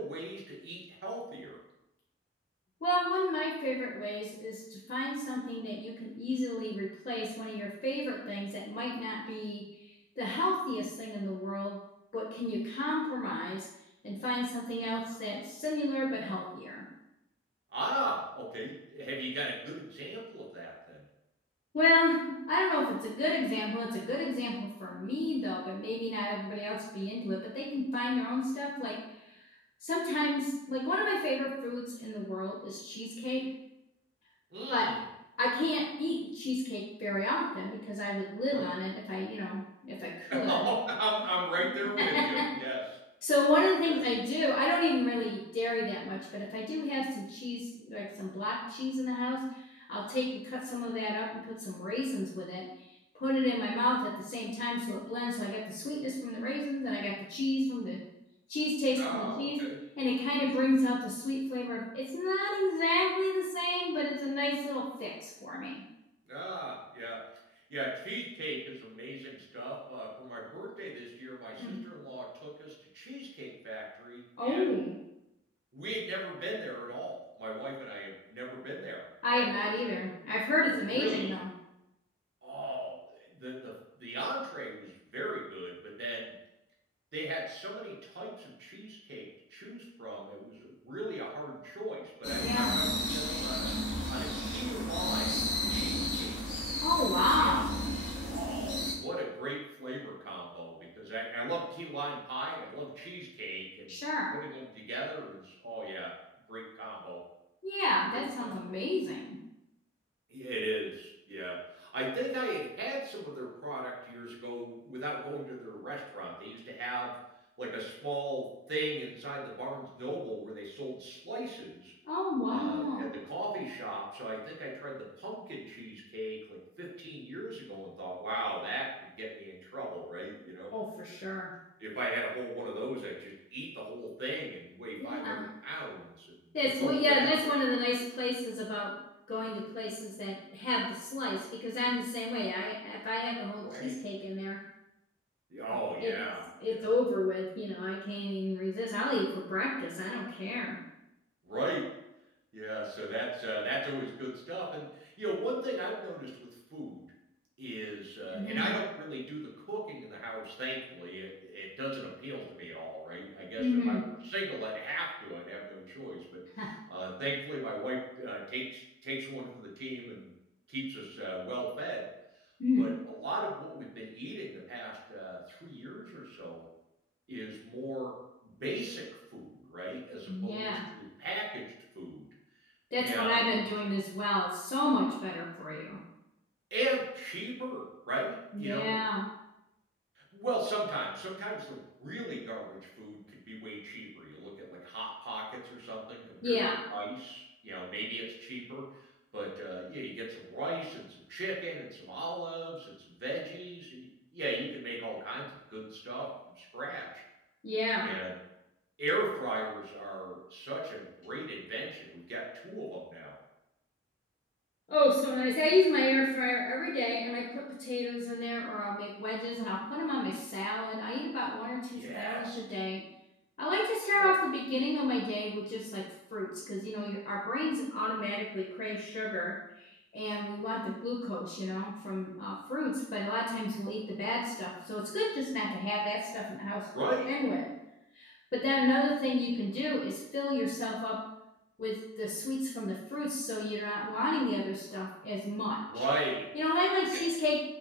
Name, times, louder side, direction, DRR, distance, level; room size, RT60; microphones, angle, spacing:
voice 1, 0.0-1.6 14.8-15.2 17.7-21.0 34.5-35.0 38.5-38.7 40.3-43.0 43.8-44.0 59.0-59.8 66.3-67.2 67.7-74.8 75.7-79.6 79.8-80.0 80.7-81.4 82.4-86.3 87.1-93.7 94.1-95.4 95.7-96.4 97.4-97.7 98.2-104.0 104.3-106.2 106.5-107.2 108.1-108.7 110.3-117.1 117.6-121.9 122.5-128.9 129.2-130.7 131.8-137.5 143.6-144.0 145.5-146.9 151.4-151.9 152.5-157.0 157.6-170.3 170.7-172.1 172.8-176.6 177.3-181.7 181.9-182.3 183.0-183.7 186.7-189.0 190.2-196.6 196.9-198.9 199.3-207.2 208.0-208.3 209.0-213.3 221.9-222.8 224.2-224.3 236.9-237.3 245.9-246.5 247.1-247.3, right 1 dB, 65° right, -3 dB, 0.7 m, -38 dB
voice 2, 2.8-9.6 10.2-11.8 12.1-13.7 14.0-16.8 21.7-29.0 29.8-33.5 34.7-34.9 35.4-40.6 41.6-41.7 42.1-42.4 43.2-52.6 53.1-58.0 58.5-59.6 60.0-65.8 71.6-71.8 74.4-75.0 79.2-81.5 92.4-92.8 96.8-97.7 103.9-104.3 107.6-109.4 122.0-123.1 130.7-131.5 135.0-135.4 136.5-139.0 139.3-144.6 146.0-146.1 146.6-150.8 158.3-158.7 163.6-164.0 166.6-166.7 172.6-172.9 180.3-180.8 182.9-186.0 188.5-189.3 196.4-196.8 207.6-208.1 214.9-223.0 223.6-226.0 226.3-229.5 229.8-236.9 237.3-237.6 238.2-241.2 241.8-245.8 246.5-247.6, left 1 dB, 45° left, -4 dB, 0.4 m, -32 dB
sound 1, 92.2-98.9, left 1 dB, 85° left, 0.9 m, -33 dB
3.1 x 2.4 x 2.4 m, 0.88 s
head